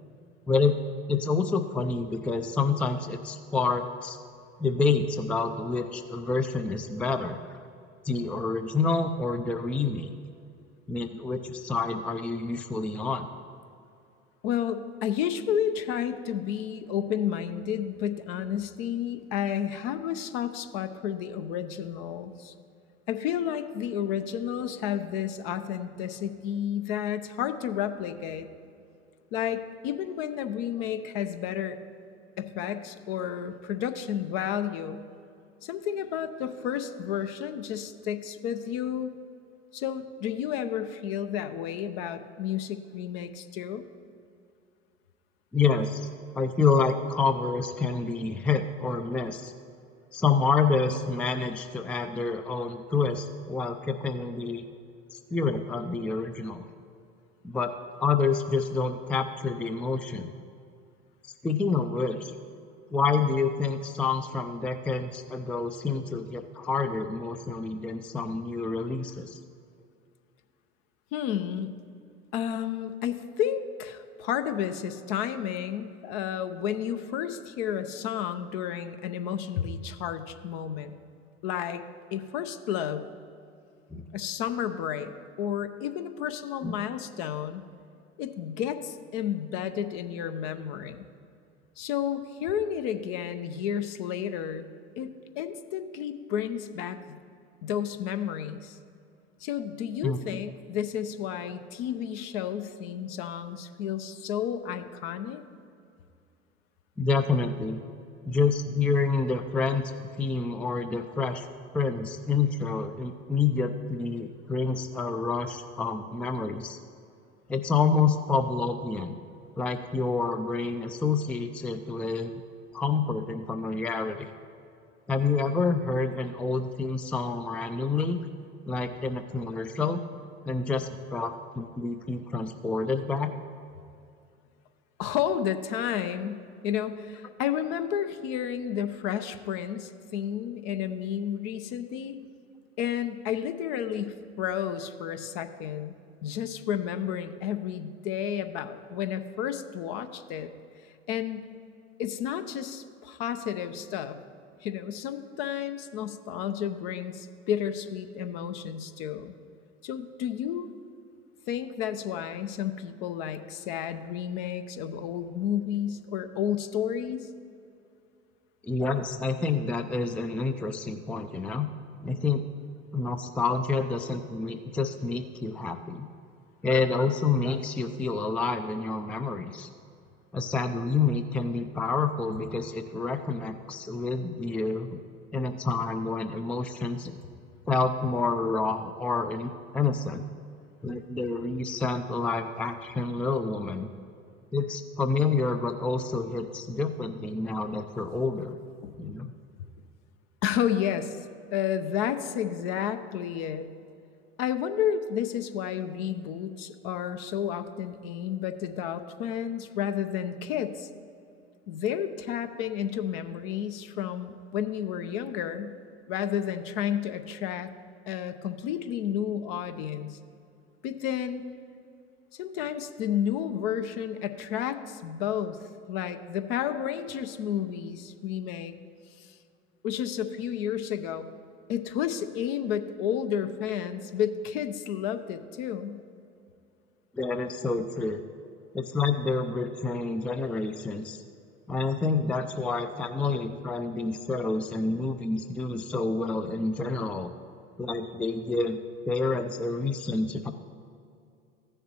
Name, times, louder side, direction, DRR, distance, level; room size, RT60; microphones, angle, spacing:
voice 1, 0.5-0.8 1.1-4.2 4.6-7.4 8.0-10.1 10.9-13.3 45.5-46.1 46.3-49.5 50.1-54.6 55.1-56.6 57.4-57.7 58.0-60.3 61.4-62.3 62.9-69.3 83.9-84.0 86.6-86.7 100.0-100.2 107.0-107.8 108.2-111.5 111.7-116.8 117.5-119.1 119.6-122.3 122.7-124.3 125.1-128.2 128.7-130.0 130.5-133.3 168.6-171.7 172.0-172.4 172.9-176.1 176.6-179.7 180.3-185.0 185.3-187.2 187.7-190.2 190.8-193.9 194.5-198.6 199.0-199.3 237.2-238.2 238.7-241.2 241.7-247.3 247.8-248.8 249.1-250.5, left 4 dB, 5° left, 8 dB, 0.3 m, -28 dB
voice 2, 14.4-22.5 23.1-28.5 29.3-31.8 32.4-35.0 35.6-39.1 39.7-43.8 71.1-71.7 72.3-80.9 81.4-81.8 82.1-83.0 84.1-87.6 88.2-91.1 91.8-94.7 95.0-95.1 95.4-97.1 97.6-98.8 99.4-105.4 135.0-142.2 142.8-146.0 146.2-150.5 151.1-151.5 152.0-154.2 154.6-159.4 159.8-160.7 161.5-167.3 198.8-198.9 200.4-201.2 201.5-203.7 204.4-210.9 211.7-215.8 216.1-217.7 218.1-220.2 220.8-221.4 222.3-225.6 225.9-228.7 229.2-229.3 229.8-231.3 231.7-236.0, left 9 dB, 60° left, 10 dB, 0.7 m, -31 dB
15.0 x 6.6 x 3.0 m, 2.5 s
figure-of-eight pair, 75°, 35 cm